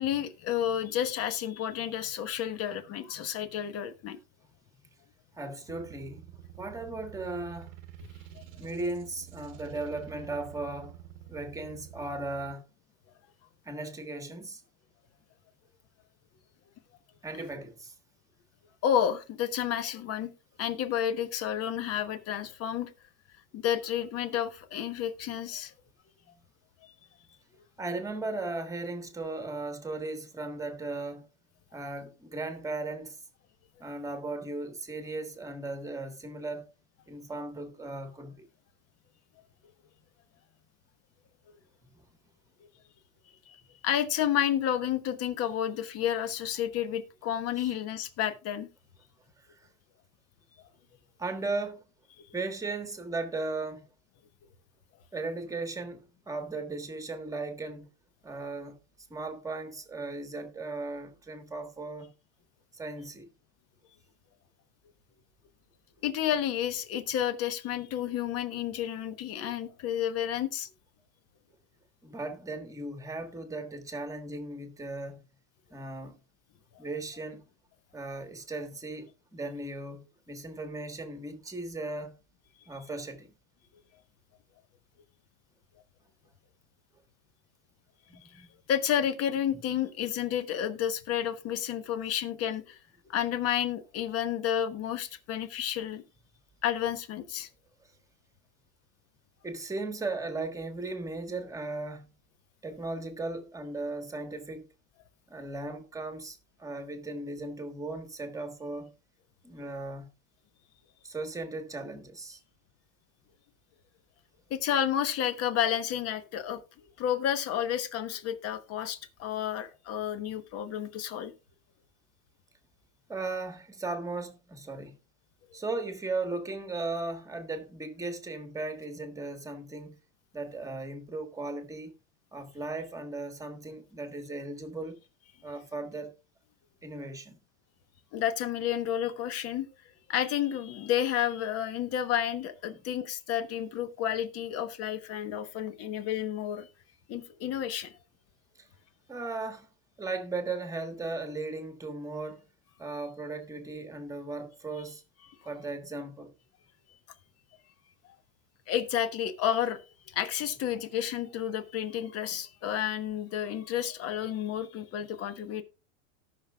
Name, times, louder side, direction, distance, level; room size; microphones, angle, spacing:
voice 1, 0.0-4.2 8.3-8.4 18.8-20.3 20.6-22.9 23.5-25.7 26.8-26.9 43.5-43.6 43.8-48.7 66.0-70.7 88.7-92.8 93.1-96.0 96.6-97.5 114.5-116.6 117.0-121.3 138.1-139.7 140.1-146.7 147.1-147.9 158.7-159.8 160.1-165.6, left 10 dB, 35° left, 1.2 m, -31 dB
voice 2, 5.4-6.2 6.6-7.7 8.6-10.9 11.3-12.6 13.6-14.6 17.2-17.9 27.8-31.3 31.7-33.2 33.8-36.7 37.1-38.4 47.6-47.7 49.4-49.7 51.2-51.8 52.3-53.9 55.1-57.9 58.2-58.8 59.1-62.1 62.7-63.3 72.0-75.2 75.7-76.2 76.8-77.4 77.9-82.1 82.7-83.3 88.1-88.5 89.5-89.6 97.8-97.9 99.4-102.1 102.6-104.7 105.3-108.9 109.4-110.1 111.0-112.4 123.1-125.0 125.5-130.0 130.3-131.9 132.3-135.0 135.4-136.1 136.8-137.4 148.6-148.7 149.1-149.7 150.0-152.4 152.8-155.0 155.4-156.3, right 2 dB, 10° right, 1.5 m, -37 dB
sound 1, 5.7-12.5, right 12 dB, 75° right, 1.2 m, -48 dB
18.0 x 6.1 x 2.4 m
supercardioid pair, 135°, 40 cm